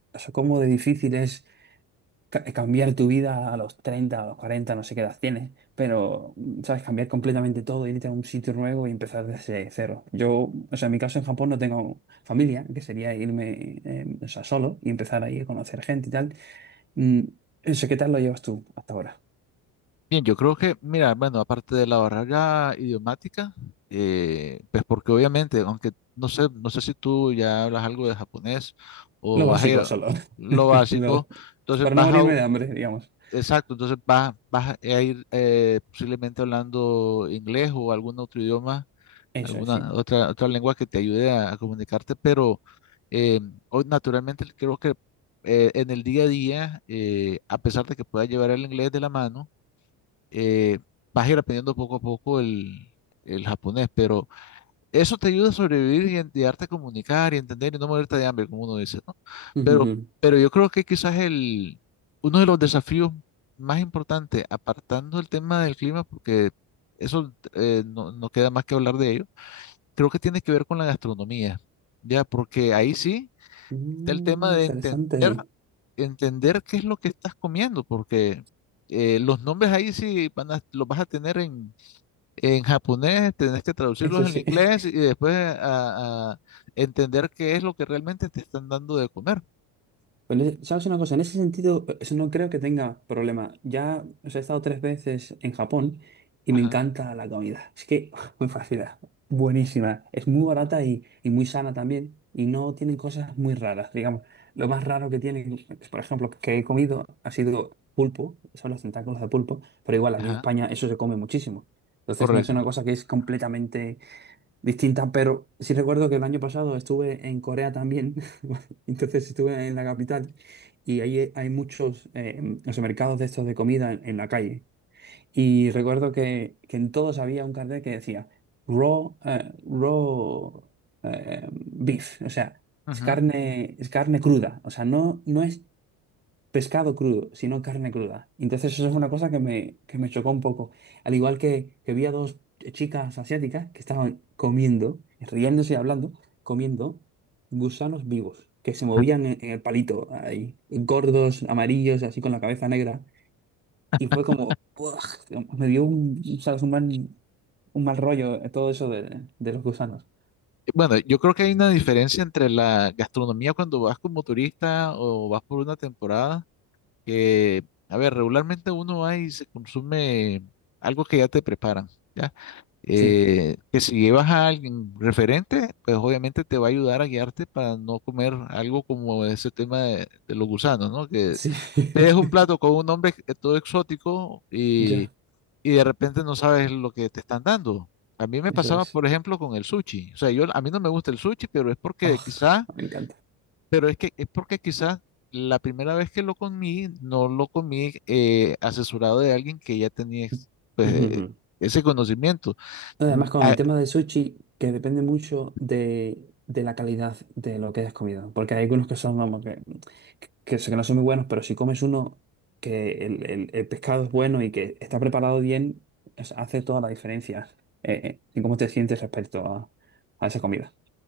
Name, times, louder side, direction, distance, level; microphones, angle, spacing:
voice 1, 0.1-1.4 2.3-5.5 5.8-12.0 12.3-17.3 17.6-19.2 29.4-30.2 30.5-31.2 31.8-33.3 39.3-39.8 59.6-60.0 73.7-75.4 84.0-84.6 90.3-96.1 96.5-99.0 99.3-104.2 104.6-111.6 112.1-114.3 114.6-124.6 125.0-128.3 128.7-130.6 131.0-132.5 133.0-135.6 136.5-142.3 142.6-146.2 146.5-147.0 147.5-153.0 154.0-154.5 154.8-157.1 157.7-160.0 173.0-173.1 181.3-182.3 184.8-185.1 188.5-188.9 192.0-192.2 192.8-193.1 200.3-200.4 200.8-201.3 203.0-210.1 210.5-212.1 212.6-215.8 216.2-217.5 217.8-219.7 220.2-220.7, right 6 dB, 25° right, 3.4 m, -25 dB
voice 2, 20.1-29.9 30.4-31.2 31.7-32.3 33.3-38.8 39.4-42.6 43.1-44.9 45.4-49.5 50.3-50.8 51.1-52.8 53.3-54.6 54.9-59.0 59.3-59.9 60.2-61.7 62.2-63.2 63.6-64.5 64.9-66.5 67.0-71.6 72.0-73.3 73.6-73.7 74.1-75.4 76.0-78.4 78.9-81.7 82.4-89.4 96.5-96.7 110.2-110.4 112.2-112.6 132.9-133.2 160.7-166.4 167.1-167.6 167.9-170.5 170.8-171.9 172.2-172.6 172.9-181.4 182.0-183.1 183.4-185.1 185.6-187.8 188.2-192.7 193.7-195.0 195.3-200.3 200.8-201.2 201.6-203.6, left 11 dB, 45° left, 3.5 m, -23 dB
cardioid pair, 135°, 39 cm